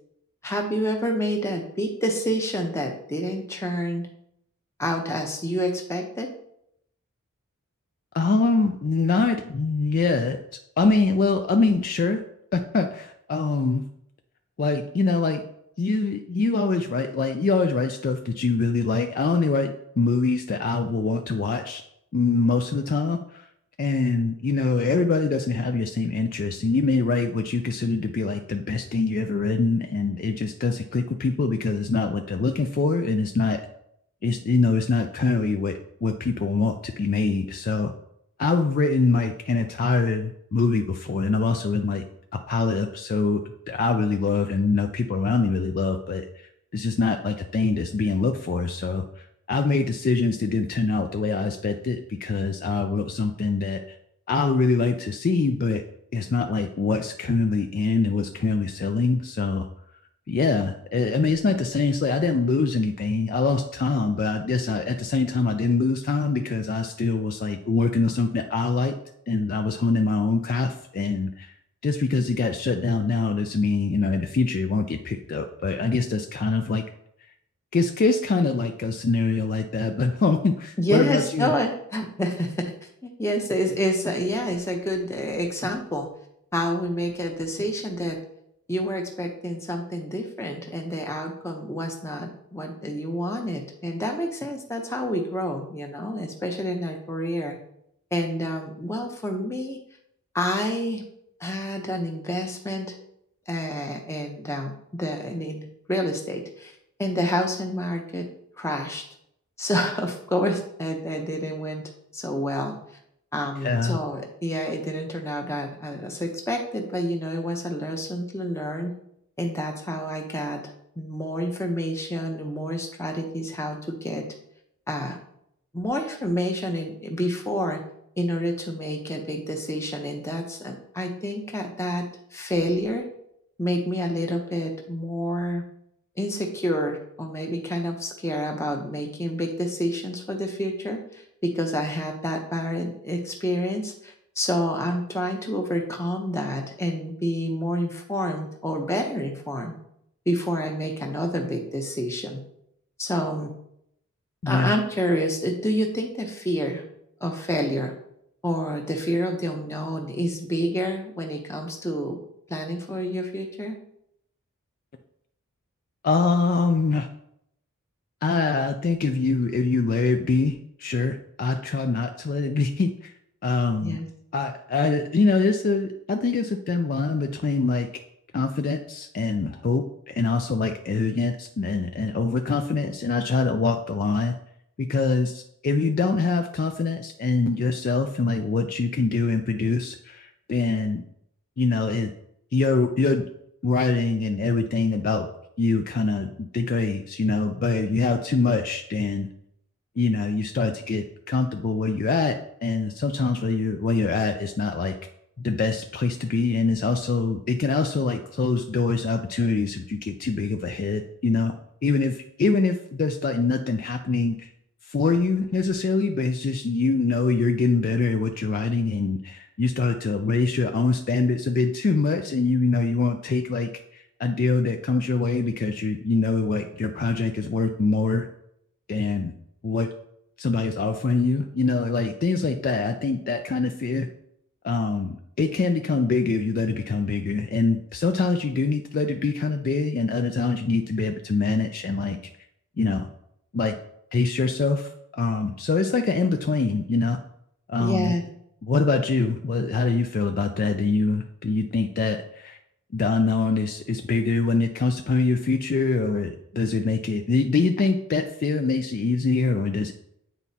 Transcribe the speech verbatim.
Have you ever made a big decision that didn't turn out as you expected? Um, not yet. I mean, well, I mean, sure. Um, like, you know, like you you always write like you always write stuff that you really like. I only write movies that I will want to watch most of the time. And you know, everybody doesn't have your same interests. And you may write what you consider to be like the best thing you ever written, and it just doesn't click with people because it's not what they're looking for, and it's not it's you know, it's not currently what what people want to be made. So I've written like an entire movie before, and I've also written like a pilot episode that I really loved, and you know people around me really love, but it's just not like the thing that's being looked for. So I've made decisions that didn't turn out the way I expected because I wrote something that I would really like to see, but it's not like what's currently in and what's currently selling. So yeah, I I mean, it's not the same. It's like I didn't lose anything. I lost time, but I guess I, at the same time, I didn't lose time because I still was like working on something that I liked, and I was honing my own craft. And just because it got shut down now doesn't mean you know in the future it won't get picked up. But I guess that's kind of like it's, it's kind of like a scenario like that. But um, what about Yes, no, you? I- yes, it's, it's a, yeah, it's a good uh, example how we make a decision that you were expecting something different and the outcome was not what you wanted. And that makes sense. That's how we grow, you know, especially in our career. And um, well, for me, I had an investment uh, and um, the in real estate, and the housing market crashed. So of course, it, it didn't went so well. Um, Yeah. so yeah, it didn't turn out that as expected, but you know, it was a lesson to learn, and that's how I got more information, more strategies how to get uh, more information in, before in order to make a big decision. And that's uh, I think uh, that failure made me a little bit more insecure or maybe kind of scared about making big decisions for the future because I had that bad experience. So I'm trying to overcome that and be more informed or better informed before I make another big decision. So I- Yeah. I'm curious, uh, do you think the fear of failure or the fear of the unknown is bigger when it comes to planning for your future? Um, I think if you if you let it be, sure. I try not to let it be. Um, Yes. I I you know it's a I think it's a thin line between like confidence and hope, and also like arrogance and and overconfidence. And I try to walk the line because if you don't have confidence in yourself and like what you can do and produce, then you know it your your writing and everything about you kind of degrades, you know. But if you have too much, then you know you start to get comfortable where you're at, and sometimes where you where you're at is not like the best place to be, and it's also it can also like close doors to opportunities if you get too big of a head, you know. Even if even if there's like nothing happening for you necessarily, but it's just you know you're getting better at what you're writing, and you start to raise your own standards a bit too much, and you, you know you won't take like a deal that comes your way because you you know like your project is worth more than what somebody's offering you, you know, like things like that. I think that kind of fear, um, it can become bigger if you let it become bigger. And sometimes you do need to let it be kind of big, and other times you need to be able to manage and like, you know, like pace yourself. Um, so it's like an in between, you know. Um, Yeah. what about you? What how do you feel about that? Do you do you think that the unknown is is bigger when it comes to planning your future, or does it make it? Do do you think that fear makes it easier, or does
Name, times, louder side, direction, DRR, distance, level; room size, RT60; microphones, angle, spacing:
voice 1, 0.4-4.1 4.8-6.3 80.8-82.7 83.0-86.1 86.5-88.2 88.7-97.6 98.1-99.8 100.3-101.0 101.4-103.0 103.5-106.7 107.0-108.3 108.6-109.0 109.6-111.8 112.1-112.8 113.3-118.9 119.4-120.6 121.0-124.3 124.9-125.2 125.7-127.8 128.2-132.1 132.3-133.1 133.6-135.6 136.2-149.8 150.3-152.4 153.0-153.5 154.5-156.9 157.2-157.9 158.4-162.2 162.5-163.8 173.8-174.1 247.8-248.2, equal, 15° left, 2 dB, 0.7 m, -28 dB
voice 2, 8.1-10.4 10.8-12.2 12.5-13.8 14.6-15.4 15.8-21.8 22.1-23.5 23.8-33.6 34.2-37.9 38.4-42.0 42.5-43.4 43.7-53.8 54.3-55.8 56.1-59.7 60.3-68.9 69.3-71.5 71.8-76.8 77.7-81.5 113.6-114.0 154.4-154.7 166.0-167.1 168.2-173.1 173.4-174.0 174.3-177.9 178.3-184.4 184.8-191.0 191.6-192.1 192.5-193.2 193.6-195.3 195.6-199.3 200.0-205.0 205.4-211.5 211.8-214.5 214.9-228.3 228.9-229.3 229.6-229.9 230.4-234.1 234.6-242.2 242.8-243.1 243.5-243.7 244.1-247.2 247.7-248.1 248.6-252.6 252.9-259.9, left 4 dB, 40° left, 6 dB, 0.3 m, -24 dB
9.1 x 4.0 x 2.8 m, 0.75 s
head